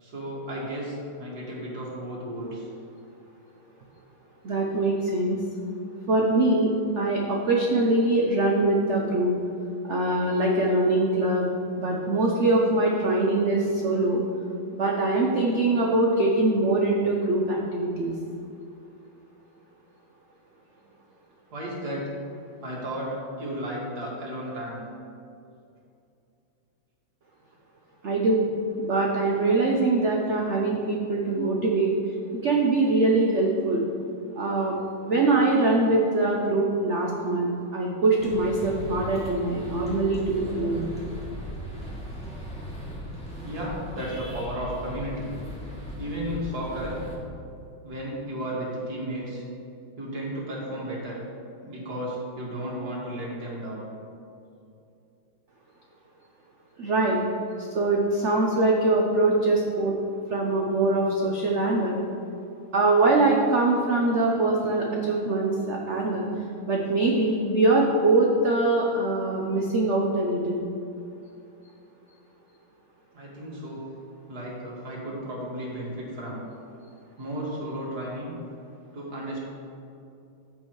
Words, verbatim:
So I guess I get a bit of both worlds. That makes sense. For me, I occasionally run with the group, uh, like a running club, but mostly of my training is solo. But I am thinking about getting more into group activities. Why is that? I thought you like the alone time. I do, but I am realizing that uh, having people to motivate can be really helpful. Uh, when I run with the group last month, I pushed myself harder than I normally do alone. Yeah, that's the power of community. Even in soccer, when you are with teammates, you tend to perform better because you don't want to let them down. Right. So it sounds like you approach a sport from a more of social angle. Uh, while I come from the personal achievements uh, angle, but maybe we are both uh, uh, missing out a little. I think so. Like, uh, I could probably benefit from more solo training to understand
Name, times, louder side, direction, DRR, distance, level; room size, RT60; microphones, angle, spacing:
voice 1, 0.0-2.7 21.5-22.1 22.6-24.8 43.4-45.3 46.0-46.9 47.8-49.5 50.0-51.2 51.6-53.9 73.1-73.8 74.3-76.4 77.2-78.4 78.9-79.4, equal, 50° right, -5 dB, 2.4 m, -33 dB
voice 2, 4.4-5.4 6.1-6.7 7.0-9.3 9.9-11.5 11.8-14.2 14.7-18.1 28.0-28.5 28.8-31.9 32.4-33.8 34.4-34.8 35.0-40.9 56.8-57.2 57.6-60.0 60.3-62.0 62.7-66.3 66.7-70.6, right 2 dB, 70° right, -1 dB, 0.6 m, -23 dB
sound 1, 38.2-47.2, equal, 5° left, 1.7 m, -38 dB
13.5 x 5.4 x 3.1 m, 2.6 s
omnidirectional pair, 2.2 m